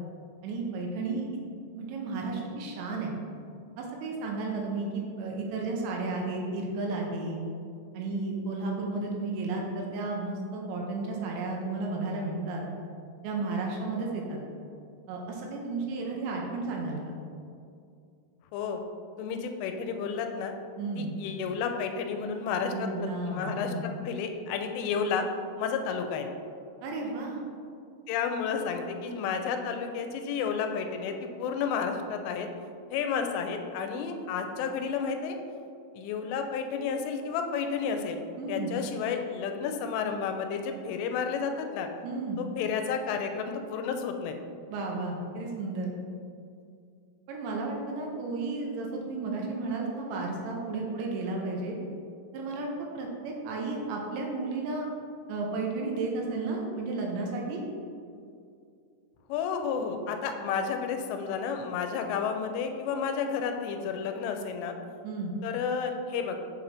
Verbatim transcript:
आणि पैठणी इत म्हणजे महाराष्ट्राची शान आहे. असं काही सांगाल का तुम्ही, की अ, इतर ज्या साड्या आहेत, इरकल आहे आणि कोल्हापूरमध्ये तुम्ही गेलात तर त्या मस्त कॉटनच्या साड्या तुम्हाला बघायला मिळतात, ज्या महाराष्ट्रामध्येच येतात. अ, असं काही तुमची एखादी आठवण सांगाल का? हो. तुम्ही जी पैठणी बोललात ना, ती हं. येवला पैठणी म्हणून महाराष्ट्रात बनते. महाराष्ट्रात हां. पहिले आणि ते येवला माझा तालुका आहे. अरे वाह! त्यामुळं सांगते, की माझ्या तालुक्याची जी येवला पैठणी आहे, ती पूर्ण महाराष्ट्रात आहेत, फेमस आहेत आणि आजच्या घडीला माहीत आहे, येवला पैठणी असेल किंवा पैठणी असेल, हं. त्याच्याशिवाय लग्न समारंभामध्ये जे फेरे मारले जातात ना, हं. तो फेऱ्याचा कार्यक्रम तर पूर्णच होत नाही. वाह! वाह! किती सुंदर. पण मला वाटतं ना, तोही जसं तुम्ही मगाशी म्हणालात ना, वारसा पुढे-पुढे गेला पाहिजे. तर मला वाटतं प्रत्येक आई आपल्या मुलीला अ, पैठणी देत असेल ना, म्हणजे लग्नासाठी? हो, हो, हो. आता माझ्याकडेच समजा ना, माझ्या गावामध्ये किंवा माझ्या घरातही जर लग्न असेल ना, हं. तर अ, हे बघ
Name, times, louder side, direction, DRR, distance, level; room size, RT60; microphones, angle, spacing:
voice 1, 0.4-1.3 1.8-3.1 3.8-7.4 7.9-12.6 13.2-14.4 15.1-17.1 20.8-21.1 22.6-23.8 26.8-27.4 38.4-38.7 42.0-42.4 44.7-45.9 47.3-51.8 52.3-52.7 52.9-54.9 55.3-57.6 65.0-65.3, right 3 dB, 80° right, -1 dB, 2.8 m, -33 dB
voice 2, 19.2-20.5 21.0-25.3 25.6-26.3 28.1-32.5 32.9-35.4 36.0-38.2 38.5-41.9 42.4-44.3 59.3-64.7 65.4-66.4, left 6 dB, 85° left, 5 dB, 3.0 m, -31 dB
7.7 x 4.1 x 4.3 m, 2.4 s
omnidirectional pair, 5.6 m